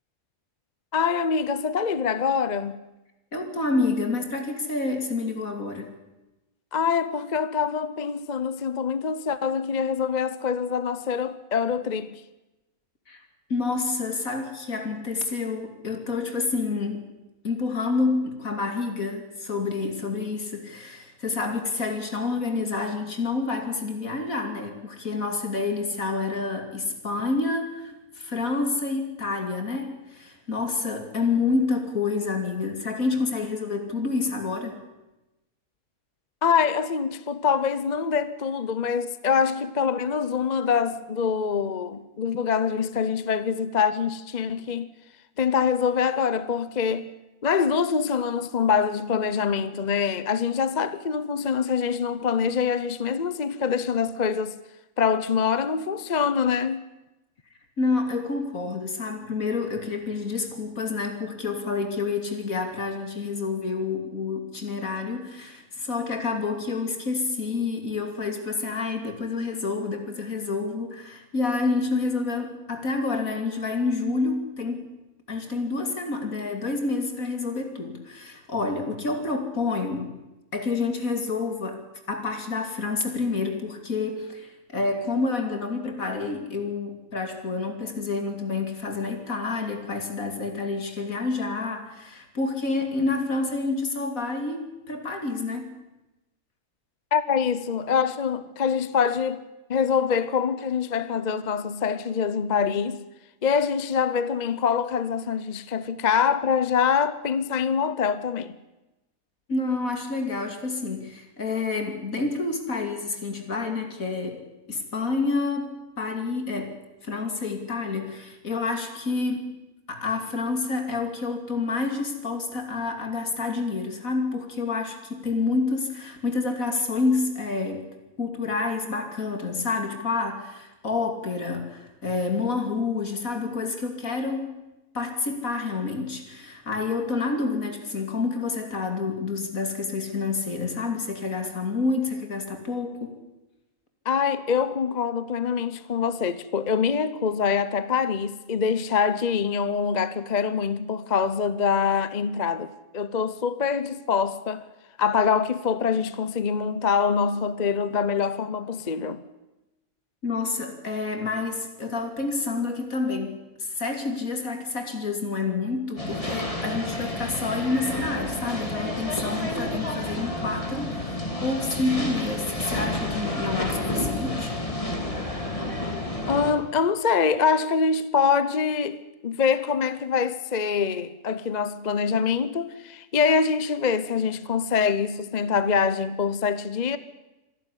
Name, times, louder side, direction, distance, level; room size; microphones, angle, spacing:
voice 1, 0.9-2.8 6.7-12.2 36.4-44.9 45.4-47.1 47.4-54.6 55.0-56.8 97.1-99.4 99.7-103.0 103.4-108.6 144.0-154.7 155.0-159.2 176.3-179.0 179.2-187.0, left 6 dB, 40° left, 0.8 m, -24 dB
voice 2, 3.3-5.9 13.1-13.2 13.5-17.1 17.4-34.8 57.8-74.9 75.3-80.1 80.5-81.8 82.1-95.7 109.5-114.4 114.7-116.8 117.0-119.5 119.9-127.9 128.2-134.5 134.9-143.1 160.2-174.5, left 3 dB, 70° left, 3.2 m, -28 dB
sound 1, 166.0-176.5, left 1 dB, 25° left, 2.9 m, -30 dB
26.0 x 11.5 x 9.9 m
omnidirectional pair, 1.5 m